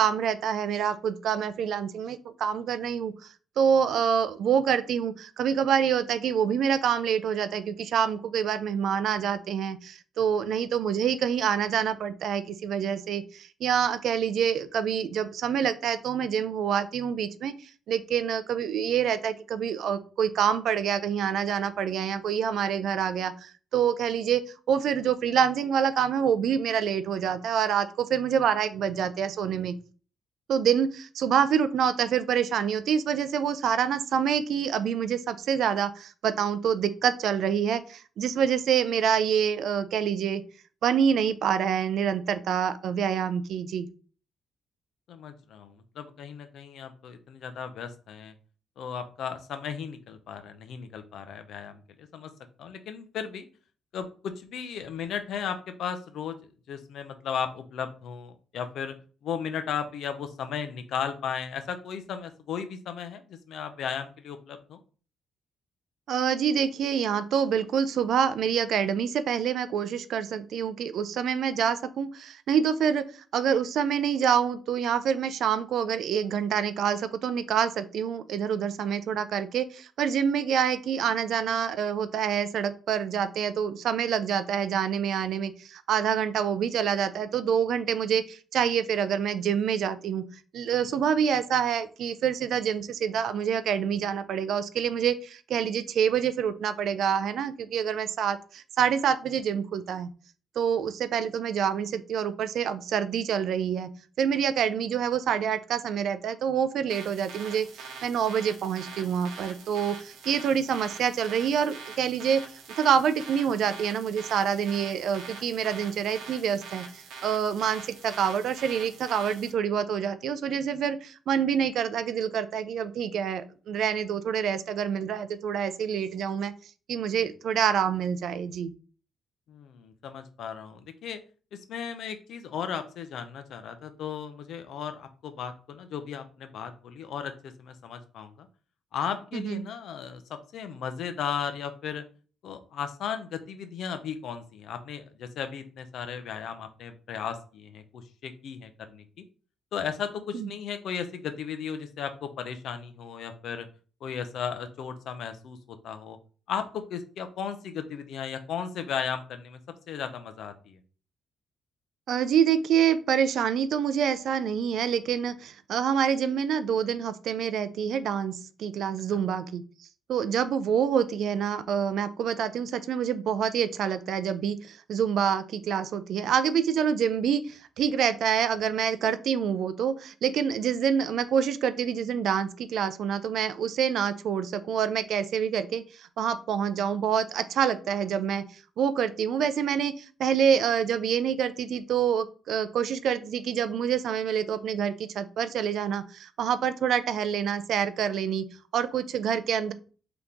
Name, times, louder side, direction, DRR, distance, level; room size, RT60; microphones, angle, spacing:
voice 1, 0.0-3.1 3.6-17.5 17.9-29.7 30.5-40.4 40.8-43.9 66.1-73.1 73.3-90.2 90.5-100.1 100.6-103.9 104.2-107.7 108.0-112.4 112.8-116.8 117.2-126.5 126.9-128.7 139.3-139.6 150.3-150.5 162.1-169.6 170.1-185.8 186.2-188.4 188.8-198.5 198.7-199.7, right 8 dB, 70° right, 12 dB, 0.4 m, -26 dB
voice 2, 45.1-48.3 48.8-52.3 52.6-53.5 53.9-56.4 56.7-58.9 59.2-64.8 129.5-131.2 131.5-138.5 138.9-142.0 142.4-149.2 149.7-153.7 154.0-156.2 156.5-159.6 159.9-160.8 169.1-169.2, left 7 dB, 75° left, 9 dB, 0.6 m, -35 dB
Brig Alarm Engaged, 106.9-119.5, right 5 dB, 90° right, 0.9 m, -44 dB
3.5 x 2.9 x 3.7 m, 0.39 s
cardioid pair, 90°, 0 cm